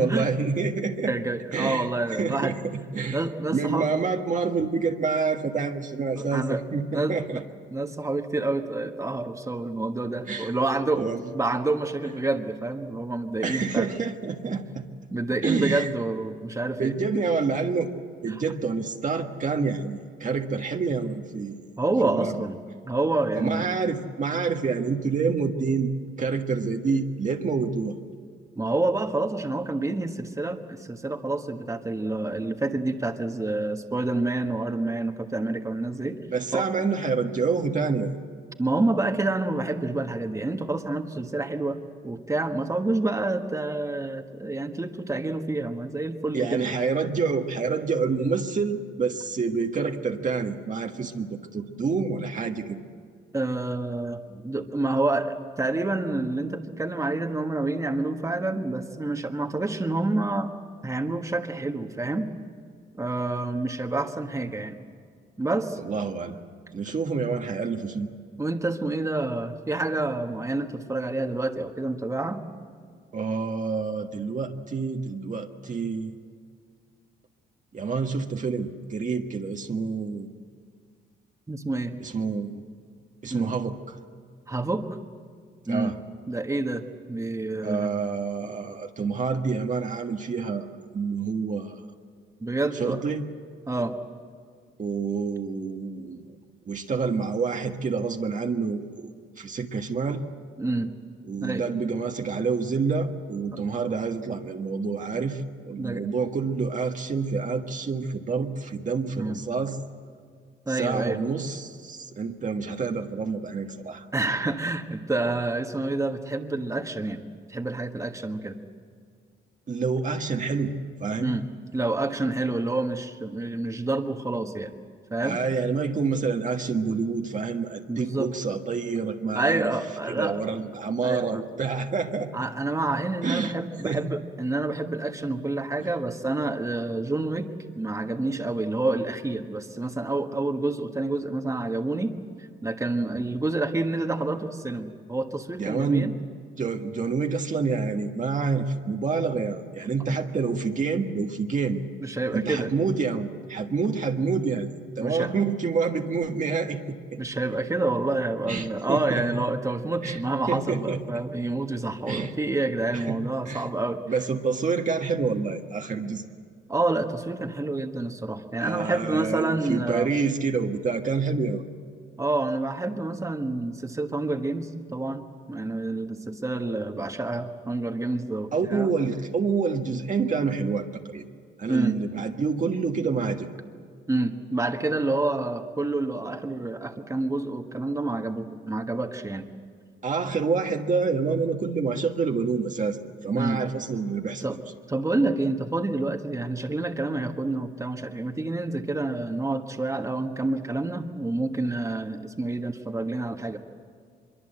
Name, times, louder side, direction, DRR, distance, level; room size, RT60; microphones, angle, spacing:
voice 1, 0.0-1.1 1.5-3.2 3.5-7.4 10.3-10.5 10.9-11.2 13.4-14.8 15.4-15.9 16.8-17.9 18.2-21.6 22.0-22.4 23.4-25.9 26.2-28.0 36.3-38.1 46.3-52.8 65.8-66.4 66.7-68.1 73.1-76.1 77.7-80.3 82.0-82.6 83.2-84.0 85.7-86.0 87.6-91.8 92.7-93.2 94.8-96.2 96.7-99.1 99.4-100.2 101.3-109.8 110.7-114.1 119.7-120.7 121.0-121.4 125.2-129.7 130.1-132.3 133.2-133.5 133.8-134.0 135.8-135.9 145.6-146.1 146.6-151.8 152.3-157.2 158.5-159.3 160.0-160.2 160.5-161.2 162.1-162.3 162.9-163.2 163.4-163.7 164.1-166.3 168.6-171.6 178.5-181.3 181.6-183.5 190.0-194.5, right 5 dB, 40° right, 4 dB, 1.4 m, -27 dB
voice 2, 1.1-2.5 3.1-3.9 6.2-6.6 6.9-7.4 7.7-11.1 11.3-13.9 15.1-16.9 18.3-18.4 21.8-23.7 28.5-36.2 36.5-36.7 38.6-41.8 42.0-46.6 53.3-60.5 60.8-62.3 62.9-64.8 65.4-65.8 68.4-72.4 81.5-81.9 83.3-83.5 84.5-85.0 85.7-85.9 86.3-87.9 92.4-93.0 93.7-93.9 100.6-100.9 101.4-101.6 105.8-106.1 109.2-109.4 110.7-111.2 114.1-117.2 117.5-118.6 121.2-121.4 121.7-124.7 125.1-125.4 127.9-128.3 129.3-130.4 131.0-131.4 132.3-137.5 137.7-146.1 152.0-152.7 155.0-155.3 157.2-164.0 166.7-170.1 172.2-178.9 181.7-182.0 184.1-189.5 193.3-193.6 194.4-194.6 194.9-203.6, right 2 dB, 15° right, 5 dB, 1.5 m, -28 dB
24.5 x 23.0 x 7.8 m, 2.1 s
cardioid pair, 90°, 20 cm